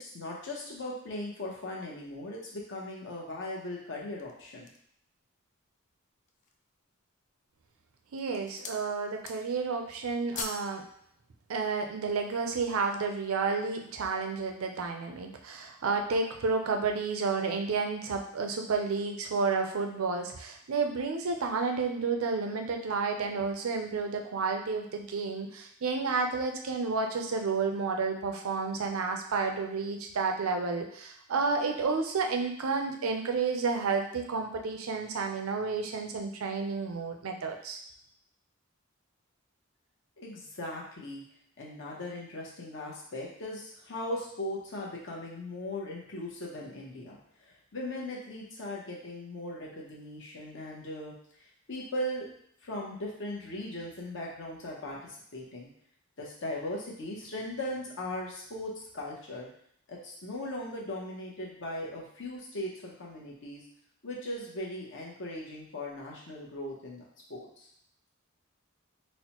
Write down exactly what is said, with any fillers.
It's not just about playing for fun anymore, it's becoming a viable career option. Yes, uh, the career option, uh, uh, the legacy have the really challenged the dynamic. Uh, take pro kabaddis or Indian sub, uh, super leagues for uh, footballs. They brings the talent into the limited light and also improve the quality of the game. Young athletes can watch as the role model performs and aspire to reach that level. Uh, it also encourage, encourage the healthy competitions and innovations and training mode methods. Exactly. Another interesting aspect is how sports are becoming more inclusive in India. Women athletes are getting more recognition, and uh, people from different regions and backgrounds are participating. This diversity strengthens our sports culture. It's no longer dominated by a few states or communities, which is very encouraging for national growth in sports.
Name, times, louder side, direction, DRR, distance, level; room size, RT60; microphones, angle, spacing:
voice 1, 0.0-4.7 40.2-41.2 41.6-51.1 51.7-52.3 52.6-55.7 56.2-59.5 59.9-63.6 64.0-67.0 67.3-67.7, left 1 dB, 60° left, -3 dB, 0.8 m, -38 dB
sound 1, 4.0-5.0 5.6-5.7 6.1-6.7 7.4-7.7 8.1-8.9 9.1-9.7 9.9-10.7 11.0-11.2, left 4 dB, 35° left, 0.3 m, -42 dB
voice 2, 8.1-10.8 11.5-37.8, right 4 dB, 80° right, 4 dB, 0.5 m, -31 dB
4.1 x 2.1 x 2.9 m, 0.69 s
head